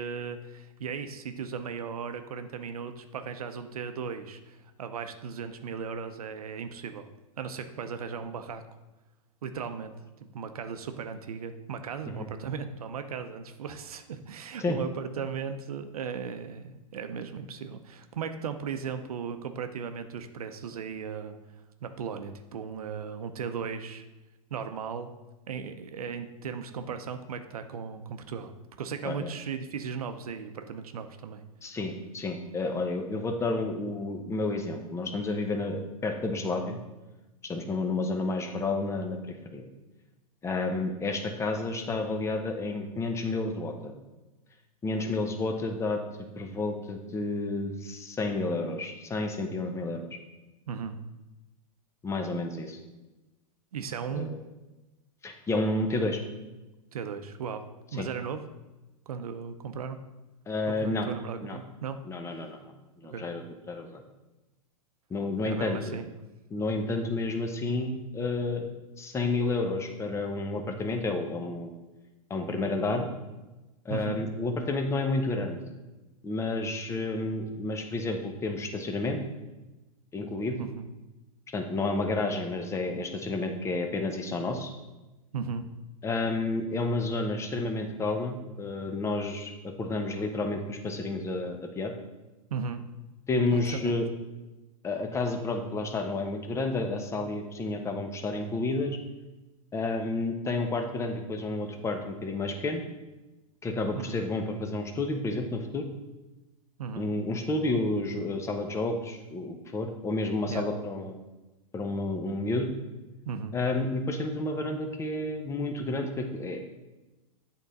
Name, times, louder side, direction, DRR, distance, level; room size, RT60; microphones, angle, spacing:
voice 1, 0.0-7.1 7.4-8.6 9.4-9.9 10.3-21.4 21.8-24.1 24.5-25.1 25.5-28.5 28.8-31.4 50.7-51.0 53.7-54.3 56.9-57.7 57.9-58.4 59.1-60.0 60.7-62.0 63.1-63.3 65.4-66.1 73.9-74.2 80.6-80.9 85.3-85.7 92.5-92.8 93.5-93.9 103.9-104.1 106.8-107.1 110.5-110.6 113.3-113.6, right 6 dB, 90° right, 8 dB, 0.6 m, -36 dB
voice 2, 31.6-36.8 37.4-39.6 40.4-43.9 44.8-46.0 46.3-50.1 52.0-52.8 54.1-54.4 55.2-56.2 58.0-58.1 60.5-61.1 61.4-61.6 62.1-63.4 63.7-64.0 65.1-66.0 66.5-68.7 69.0-71.7 72.3-73.1 73.8-75.6 76.2-79.2 80.1-80.6 81.5-84.7 86.0-91.9 93.3-94.1 94.8-99.0 99.7-102.8 103.6-105.9 107.0-111.2 111.7-112.7 113.5-116.6, left 2 dB, 15° left, 4 dB, 0.8 m, -30 dB
8.2 x 3.8 x 4.0 m, 1.1 s
hypercardioid pair, 120°, 18 cm